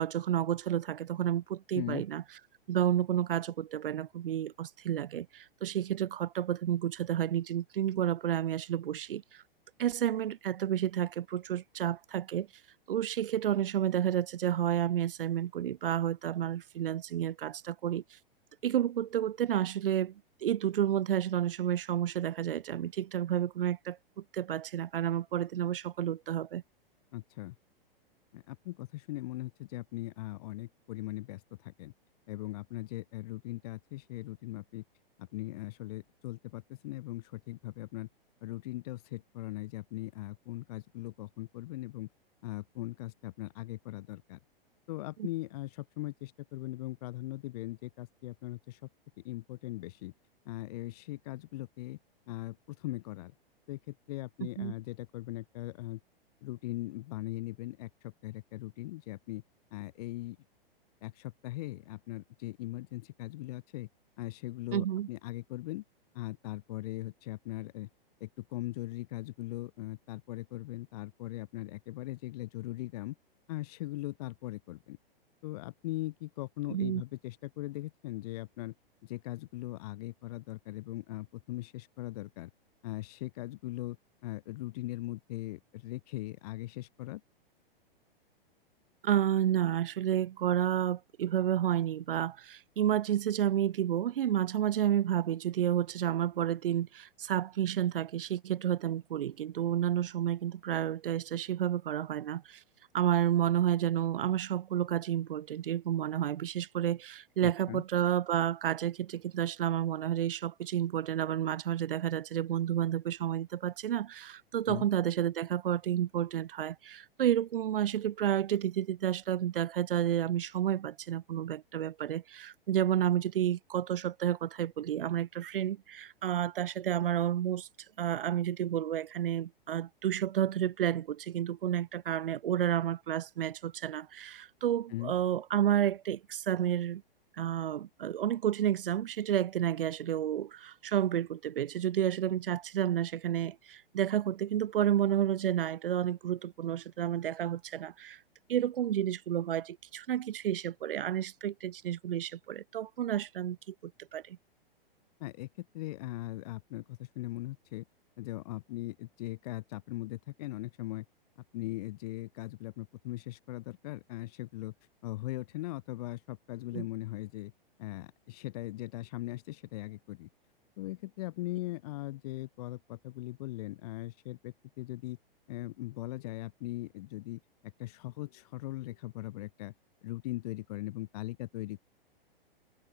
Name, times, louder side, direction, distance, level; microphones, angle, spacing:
voice 1, 0.0-2.2 2.7-9.4 9.8-12.5 12.9-18.0 18.6-24.0 24.3-26.6 54.6-54.7 64.7-65.1 76.7-77.0 89.0-102.6 102.9-127.7 128.0-137.0 137.4-148.2 148.5-154.4 166.7-166.8, right 11 dB, 65° right, 0.5 m, -30 dB
voice 2, 27.1-27.6 28.3-31.9 32.3-34.8 35.2-38.1 38.4-42.1 42.4-44.4 44.9-48.8 49.2-50.1 50.4-52.0 52.3-53.3 53.7-56.0 56.4-59.4 59.7-60.4 61.0-63.9 64.2-65.8 66.1-67.9 68.2-73.2 73.5-75.0 75.4-78.7 79.0-82.5 82.8-84.0 84.2-87.2 107.4-107.8 114.7-114.9 134.9-135.1 155.2-157.8 158.2-161.0 161.5-164.7 165.0-167.5 167.8-170.3 170.8-175.2 175.5-179.7 180.0-181.8, left 18 dB, 40° left, 0.9 m, -40 dB
figure-of-eight pair, 105°, 30 cm